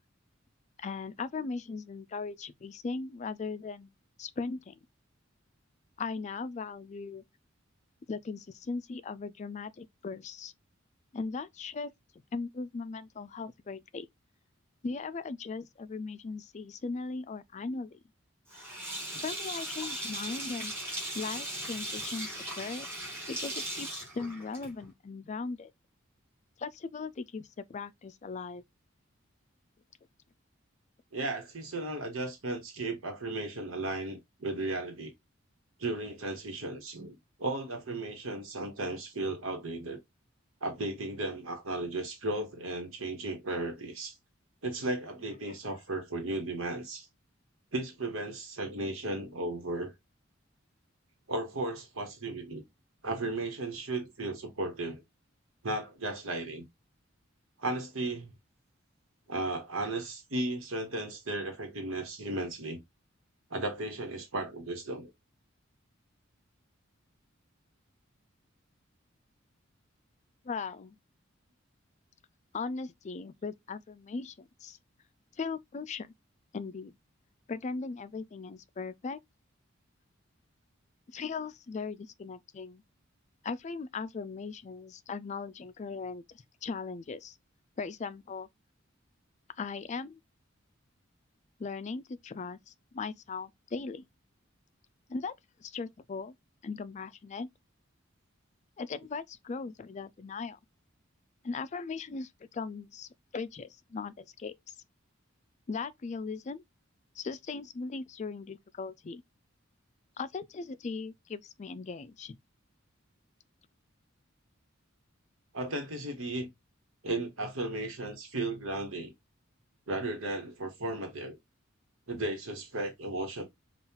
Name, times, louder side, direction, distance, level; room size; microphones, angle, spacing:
voice 1, 0.8-3.9 4.2-4.7 6.0-7.2 8.1-10.5 11.1-11.9 12.3-14.1 14.8-18.0 19.2-20.7 21.1-22.9 23.3-25.7 26.6-28.6 45.5-45.6 70.4-71.0 72.5-74.8 75.4-76.1 76.5-76.9 77.5-79.2 81.1-82.8 83.4-86.2 86.6-87.4 87.8-88.5 89.6-90.2 91.6-94.1 95.1-95.3 95.6-96.3 96.6-97.5 98.8-100.6 101.4-104.7 105.7-106.6 107.2-109.2 110.2-112.4, left 4 dB, 35° left, 0.4 m, -38 dB
Sink (filling or washing), 18.5-24.9, right 1 dB, 10° right, 2.5 m, -38 dB
voice 2, 31.1-35.1 35.8-40.0 40.6-44.1 44.6-47.1 47.7-49.9 51.3-52.6 53.0-55.0 55.6-56.6 57.6-58.3 59.3-62.8 63.5-65.1 115.5-116.5 117.0-119.1 119.9-121.4 122.1-123.4, right 2 dB, 85° right, 1.2 m, -35 dB
5.4 x 2.4 x 2.8 m
head